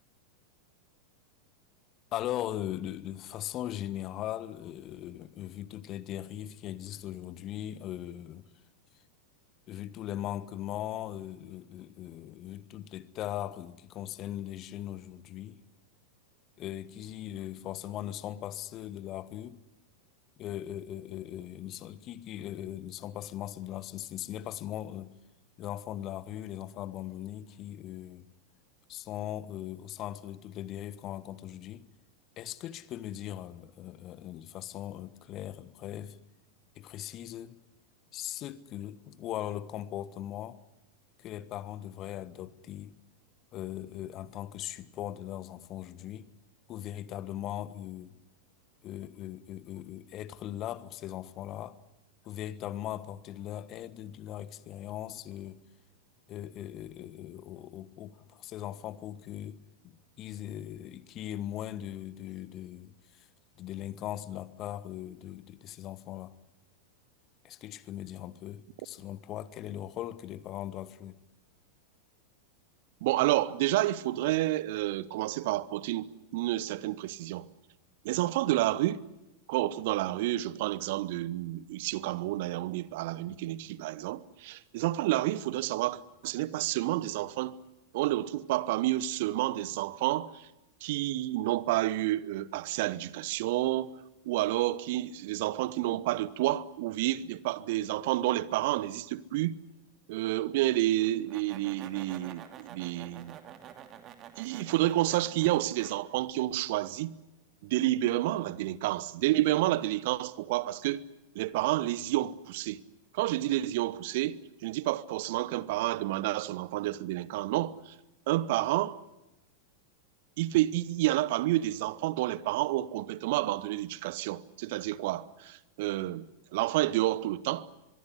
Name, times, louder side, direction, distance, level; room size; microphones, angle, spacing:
voice 1, 2.1-8.4 9.7-15.6 16.6-19.6 20.4-25.1 25.6-28.3 28.9-31.9 32.4-36.2 36.7-37.6 38.1-40.6 41.2-42.9 43.5-46.3 46.7-48.2 48.8-51.8 52.2-55.6 56.3-59.6 59.8-63.3 63.6-66.3 67.4-71.2, left 12 dB, 35° left, 1.3 m, -39 dB
voice 2, 73.0-77.5 78.0-79.0 79.5-87.6 87.9-90.5 90.8-94.0 94.2-99.6 100.1-103.4 104.4-107.1 107.6-111.0 111.3-112.8 113.1-118.0 118.3-119.0 120.4-126.3 126.5-127.7, right 16 dB, 50° right, 1.0 m, -30 dB
sound 1, 101.0-105.9, right 10 dB, 30° right, 2.9 m, -49 dB
23.5 x 23.5 x 9.8 m
figure-of-eight pair, 90°, 0 cm